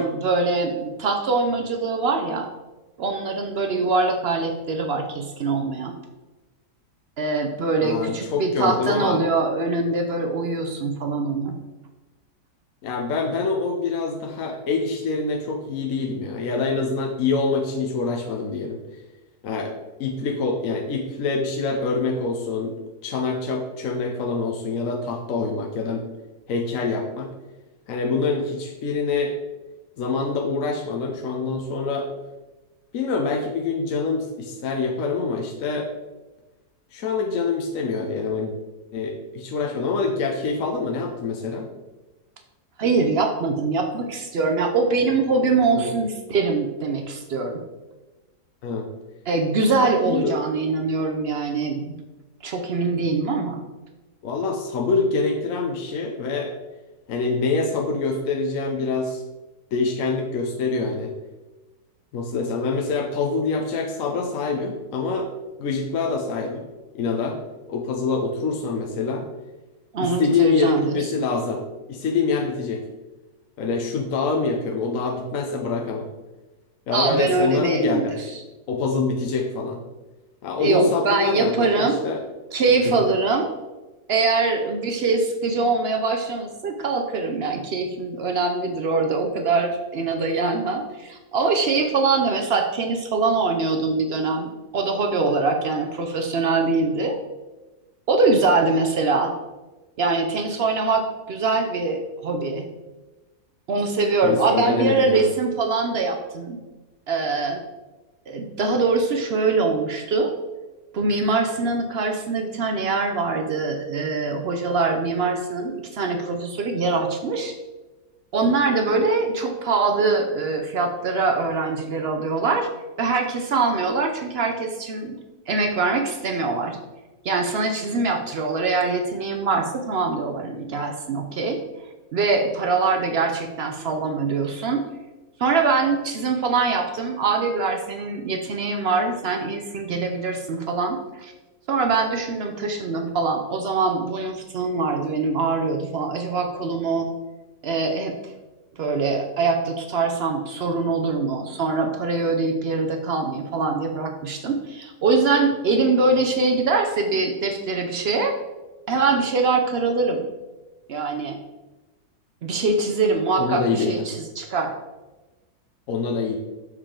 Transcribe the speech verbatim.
Böyle tahta oymacılığı var ya, onların böyle yuvarlak aletleri var, keskin olmayan. Ee, böyle ha, küçük bir tahtan oluyor, önünde böyle oyuyorsun falan onu. Yani ben ben o biraz daha el işlerinde çok iyi değilim ya. Ya da en azından iyi olmak için hiç uğraşmadım diyelim. Yani iplik ol, yani iple bir şeyler örmek olsun, çanak çap, çömlek falan olsun ya da tahta oymak ya da heykel yapmak. Hani bunların hiçbirine zamanında uğraşmadım. Şu andan sonra bilmiyorum, belki bir gün canım ister yaparım ama işte şu anlık canım istemiyor diyelim. Yani, e, hiç uğraşmadım ama gerçi keyif aldın mı? Ne yaptın mesela? Hayır, yapmadım. Yapmak istiyorum. Yani o benim hobim olsun isterim demek istiyorum. Ha. E, güzel olacağına inanıyorum yani. Çok emin değilim ama. Valla sabır gerektiren bir şey ve hani neye sabır göstereceğim biraz değişkenlik gösteriyor hani. Nasıl desem, ben mesela puzzle yapacak sabra sahibim ama gıcıklığa da sahibim. İnada o puzzle'a oturursam mesela Onu istediğim yerin bitireceğim bitmesi diyorsun. lazım. İstediğim yer bitecek. Öyle şu dağı mı yapıyorum? O dağ bitmezse bırakamam. Ya da Aa, ben öyle sonra gelmez. değilimdir. O puzzle bitecek falan. Ha, onun Yok, ben sabrına da yaparım, işte keyif alırım. Eğer bir şey sıkıcı olmaya başlamışsa kalkarım yani. Keyfim önemlidir orada, o kadar inada gelmem. Ama şeyi falan da, mesela tenis falan oynuyordum bir dönem. O da hobi olarak, yani profesyonel değildi. O da güzeldi mesela. Yani tenis oynamak güzel bir hobi. Onu seviyorum. tenis Aa, ben bir ara oynamak. resim falan da yaptım. Ee, daha doğrusu şöyle olmuştu. Bu Mimar Sinan'ın karşısında bir tane yer vardı. Ee, hocalar, Mimar Sinan'ın iki tane profesörü yer açmış. Onlar da böyle çok pahalı e, fiyatlara öğrencileri alıyorlar. Ve herkesi almıyorlar çünkü herkes için emek vermek istemiyorlar. Yani sana çizim yaptırıyorlar. Eğer yeteneğin varsa tamam diyorlar, hani gelsin, okey. Ve paralar da gerçekten sağlam ödüyorsun. Sonra ben çizim falan yaptım. Aa, dediler senin yeteneğin var, sen iyisin, gelebilirsin falan. Sonra ben düşündüm, taşındım falan. O zaman boyun fıtığım vardı, benim ağrıyordu falan. Acaba kolumu e, hep böyle ayakta tutarsam sorun olur mu? Sonra parayı ödeyip yarıda kalmayayım falan diye bırakmıştım. O yüzden elim böyle şeye giderse, bir deftere bir şeye, hemen bir şeyler karalarım. Yani bir şey çizerim, Onda da muhakkak bir iyi şey değil. çiz çıkar. Onda da iyi.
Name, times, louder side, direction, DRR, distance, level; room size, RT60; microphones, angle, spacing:
voice 1, 0.0-2.5 3.0-6.0 7.2-11.6 42.8-47.6 49.3-52.0 52.4-53.6 69.9-71.1 76.9-78.4 80.6-82.0 82.5-83.5 84.1-97.2 98.1-99.3 100.0-102.6 103.7-106.6 107.1-107.6 108.3-110.3 110.9-117.5 118.3-122.7 123.0-125.2 125.5-126.8 127.2-131.6 132.1-134.8 135.4-141.3 141.7-147.1 147.6-148.1 148.8-158.3 158.9-160.3 160.9-161.4 162.4-164.7, right 3 dB, 65° right, 4 dB, 0.6 m, -23 dB
voice 2, 7.8-9.2 12.8-18.8 19.4-19.7 20.0-26.0 26.5-27.3 27.9-29.3 30.0-32.1 32.9-35.9 36.9-38.5 38.9-41.7 45.8-45.9 48.6-48.9 49.8-50.4 54.2-56.5 57.1-59.2 59.7-61.1 62.1-65.3 65.6-66.7 66.9-67.4 67.7-69.2 70.0-71.6 71.9-72.8 73.6-76.1 76.9-78.1 78.7-79.8 80.4-82.2 82.9-83.0 104.2-105.3 163.4-164.1 165.9-166.4, left 4 dB, 60° left, 1 dB, 1.0 m, -25 dB
6.7 x 4.7 x 3.7 m, 1.1 s
omnidirectional pair, 1.7 m